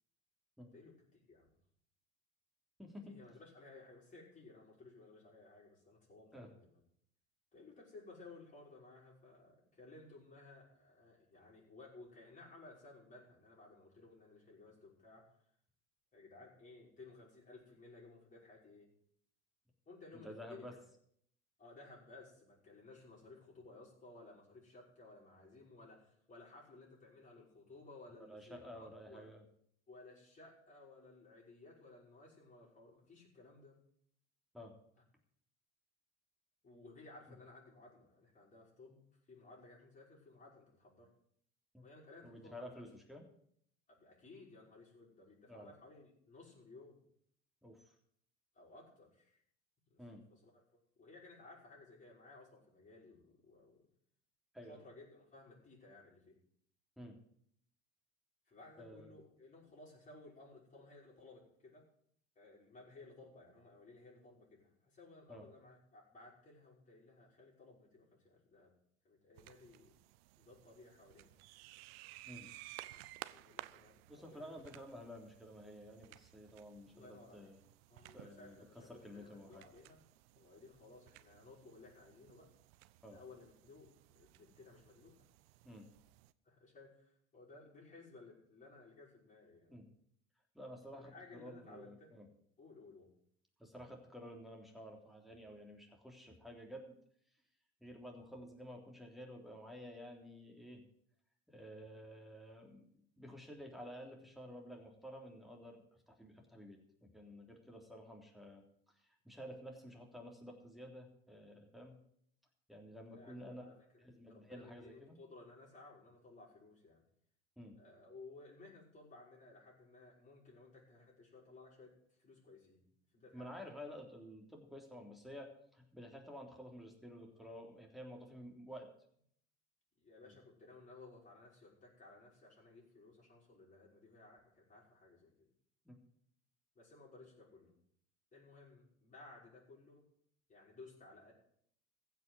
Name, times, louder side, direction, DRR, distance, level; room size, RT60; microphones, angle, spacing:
voice 1, 0.7-1.5 3.1-6.8 7.5-15.4 16.1-18.9 19.9-20.8 21.6-29.3 29.9-33.8 36.6-41.1 41.8-42.8 43.9-47.0 48.5-49.4 49.9-50.0 50.3-50.6 51.0-53.8 54.6-56.4 58.5-61.8 62.4-68.7 69.0-69.9 70.4-71.4 73.3-74.7 76.9-77.5 77.9-80.0 80.4-82.5 83.1-85.3 86.4-89.8 90.9-92.3 92.6-93.1 113.1-117.0 117.8-122.9 123.1-123.5 130.0-135.5 136.7-137.7 138.3-140.0 140.5-141.3, left 3 dB, 25° left, -5 dB, 5.9 m, -58 dB
voice 2, 2.8-3.2 6.3-6.5 20.1-20.7 28.2-29.4 34.5-34.7 41.7-41.8 42.2-43.3 45.5-45.7 47.6-48.0 50.0-50.2 54.5-54.8 57.0-57.2 58.8-59.1 65.3-65.4 72.2-72.5 74.1-77.6 78.1-78.6 78.9-79.6 83.0-83.2 85.7-85.9 89.7-89.9 90.6-92.3 93.6-97.0 97.8-100.8 101.5-108.6 109.0-112.0 112.7-113.7 114.0-115.2 117.6-117.7 123.3-128.9 130.2-130.3 135.9-136.0, equal, ahead, 1 dB, 3.4 m, -52 dB
sound 1, 69.4-86.3, right 17 dB, 65° right, 0.7 m, -57 dB
15.0 x 6.0 x 9.3 m, 0.66 s
hypercardioid pair, 75°, 33 cm